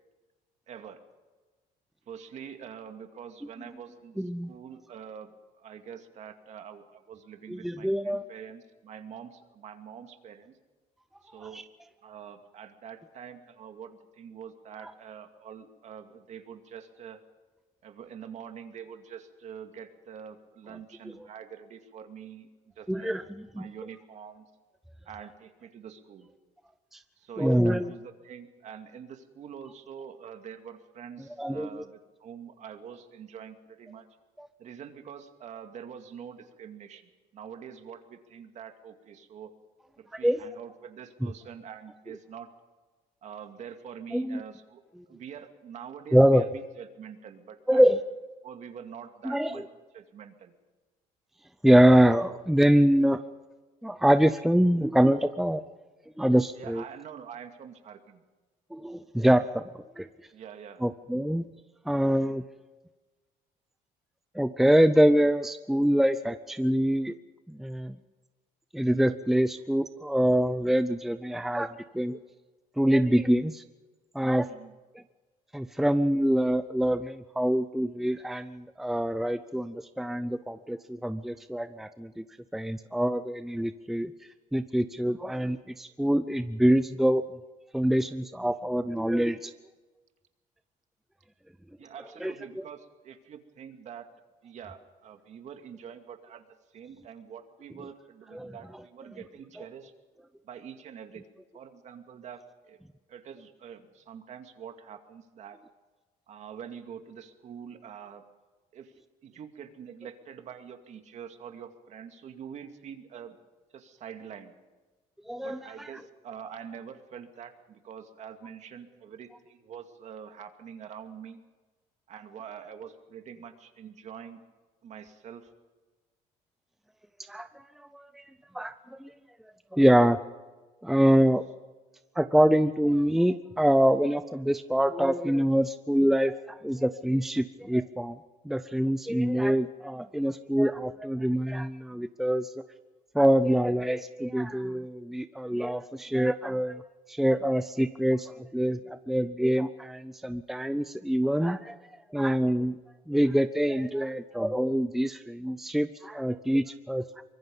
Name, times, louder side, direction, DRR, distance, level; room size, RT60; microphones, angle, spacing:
voice 1, 0.7-1.0 2.1-10.6 11.2-11.6 12.0-17.2 17.8-22.5 22.8-23.1 23.5-24.5 25.0-26.3 27.2-34.1 34.6-39.5 40.0-42.5 43.2-47.8 48.4-49.7 49.9-50.5 56.5-58.2 60.3-60.9 74.4-74.7 91.8-94.1 94.4-96.5 96.7-99.9 100.4-102.8 103.1-105.6 106.3-108.2 108.7-108.9 109.2-113.4 113.7-114.5 115.4-121.4 122.1-124.4 124.8-125.5, right 8 dB, 50° right, 6 dB, 2.4 m, -45 dB
voice 2, 4.2-4.5 7.5-8.2 11.5-11.6 22.9-23.2 23.6-23.7 27.4-27.9 31.4-31.8 34.4-34.5 40.1-40.4 44.1-44.4 46.1-46.4 47.7-48.0 49.2-49.6 51.6-53.2 53.8-55.6 56.2-56.8 58.7-59.6 60.0-60.1 60.8-61.4 61.9-62.4 64.3-67.1 67.5-67.9 68.7-72.2 72.8-73.6 74.1-74.5 75.5-82.2 82.5-84.1 84.5-87.2 87.7-89.5 92.2-92.3 98.3-98.5 115.3-115.6 127.3-127.5 127.9-128.2 128.5-128.7 129.0-129.1 129.7-130.2 130.8-131.5 132.2-138.2 138.4-142.5 143.1-146.8 147.1-151.7 152.1-152.8 153.1-157.1, equal, ahead, 11 dB, 0.6 m, -25 dB
24.5 x 22.0 x 5.4 m, 1.3 s
cardioid pair, 135°, 15 cm